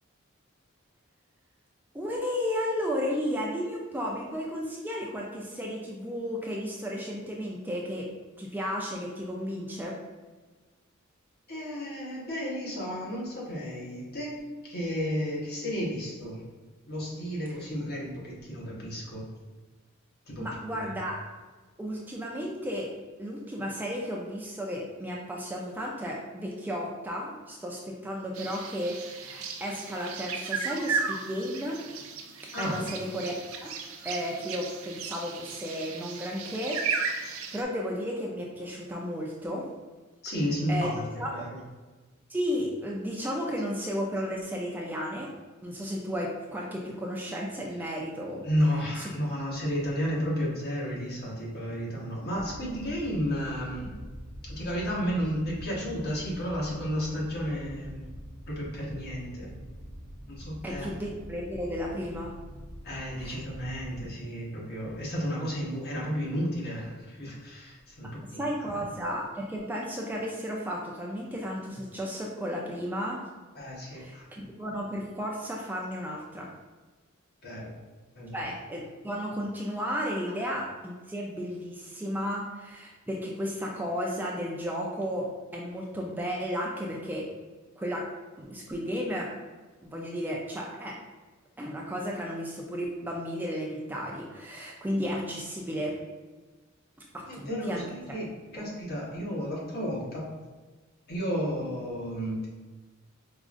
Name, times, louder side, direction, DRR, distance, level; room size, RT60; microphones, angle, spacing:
voice 1, 1.9-8.1 8.4-10.0 20.4-21.2 21.8-22.9 23.2-31.8 32.6-33.7 34.0-39.7 40.7-41.4 42.3-45.3 45.6-48.4 49.0-49.1 60.6-62.3 63.2-63.4 68.0-68.1 68.4-73.2 73.9-76.5 78.3-87.3 87.8-88.1 88.4-89.3 89.8-91.0 91.6-96.0 97.1-97.8 98.1-98.2 98.6-98.7, equal, 10° right, -2 dB, 0.3 m, -33 dB
voice 2, 11.5-14.4 14.6-16.4 16.9-19.2 20.3-21.0 32.5-32.8 40.2-41.6 48.4-54.0 54.4-58.1 58.5-59.5 60.3-60.9 62.8-68.8 73.5-74.3 77.4-77.7 78.2-78.5 97.2-100.3 101.1-102.5, equal, 50° left, -4 dB, 1.0 m, -32 dB
sound 1, 28.3-37.6, right 5 dB, 85° right, 0.4 m, -35 dB
sound 2, 52.3-64.1, equal, 20° left, 0.9 m, -45 dB
4.9 x 2.4 x 2.4 m, 1.3 s
head